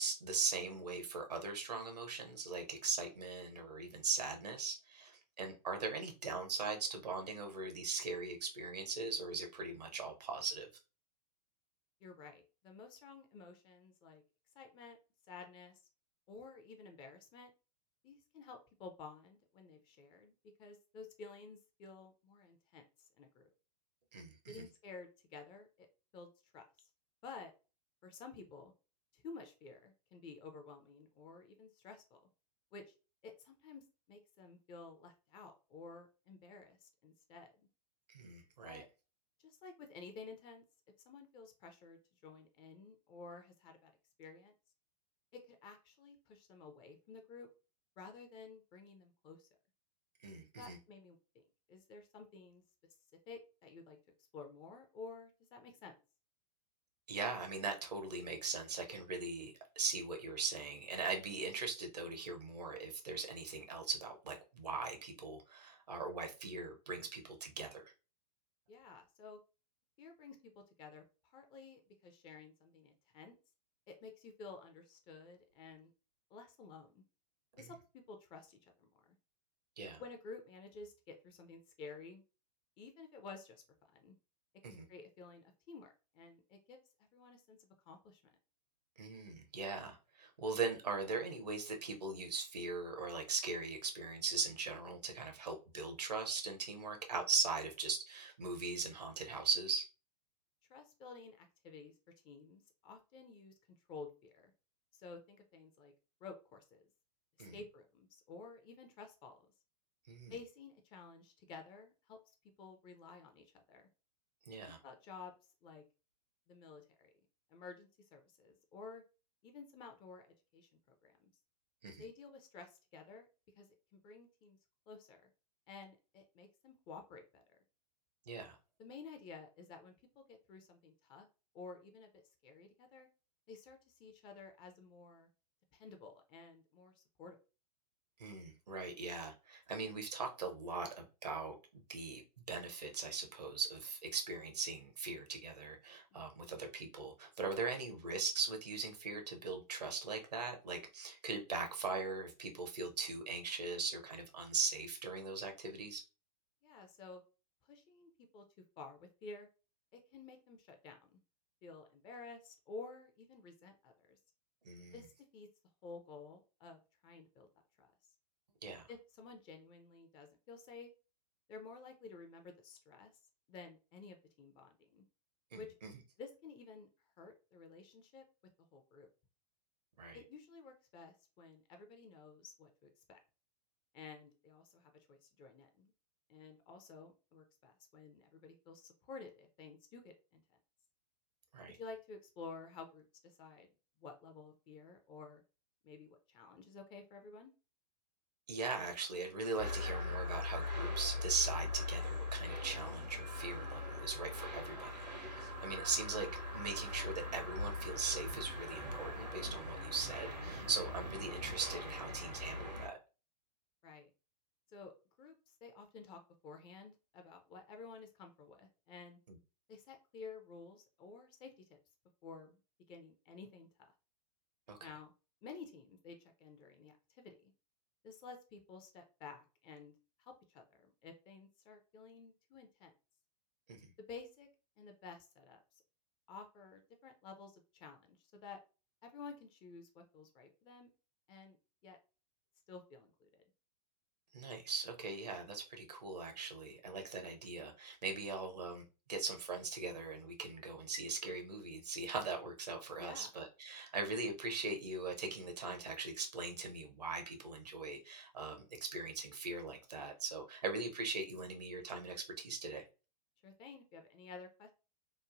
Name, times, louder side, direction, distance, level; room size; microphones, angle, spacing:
voice 1, 0.0-10.7 24.1-24.6 38.1-38.8 50.2-50.8 57.1-67.9 79.8-80.0 84.6-84.8 89.0-99.8 107.4-107.6 110.1-110.3 114.5-114.8 121.8-122.0 128.3-128.6 138.2-142.2 142.5-156.0 164.6-165.0 168.6-168.9 175.5-175.9 180.0-180.2 191.5-191.8 198.5-206.3 206.5-213.0 219.3-219.4 224.7-224.9 233.7-233.8 244.3-248.8 249.1-262.8, right 4 dB, 75° right, 0.7 m, -40 dB
voice 2, 12.0-14.2 14.6-15.0 15.3-15.8 16.3-17.5 18.0-20.3 20.6-23.5 24.5-25.9 26.1-26.6 27.2-27.5 28.0-28.7 29.1-32.3 32.7-32.9 33.2-37.7 38.6-38.9 39.4-40.6 41.1-43.9 44.2-44.5 45.3-47.5 48.0-49.5 50.6-51.4 51.7-52.6 53.3-54.0 54.3-55.9 68.7-69.4 70.0-71.0 71.3-73.4 73.9-75.9 76.3-77.0 77.6-79.0 80.0-82.2 82.8-84.1 84.7-86.8 87.1-88.4 100.7-101.9 102.2-103.5 103.9-104.5 104.9-105.9 106.2-106.8 107.4-109.4 110.3-113.8 114.8-115.4 115.6-115.8 116.5-117.1 117.5-119.0 119.4-121.3 122.0-123.3 123.6-124.6 124.9-125.3 125.7-127.4 128.8-131.3 131.5-133.1 133.5-135.3 135.7-137.4 146.1-146.3 156.6-157.2 157.6-158.4 158.8-159.5 159.9-161.2 161.6-164.2 164.9-165.5 165.8-167.5 167.8-167.9 168.9-170.9 171.5-173.1 173.5-175.0 175.6-175.7 176.2-176.9 177.2-178.2 178.7-179.1 180.1-183.2 183.9-185.9 186.3-190.6 191.7-193.7 194.0-195.4 195.8-197.5 205.6-205.7 213.8-214.1 214.7-214.9 215.2-219.2 219.7-221.8 222.2-222.6 222.9-223.9 224.8-225.1 225.4-227.5 228.0-229.9 230.2-232.9 234.1-234.5 234.8-235.8 236.3-238.6 239.0-240.9 241.3-241.6 241.8-242.0 242.7-243.4 253.0-253.3 263.4-264.7, left 4 dB, 25° left, 0.4 m, -53 dB
sound 1, 199.6-212.9, left 2 dB, 90° right, 1.0 m, -41 dB
3.0 x 2.1 x 2.5 m
figure-of-eight pair, 105°, 21 cm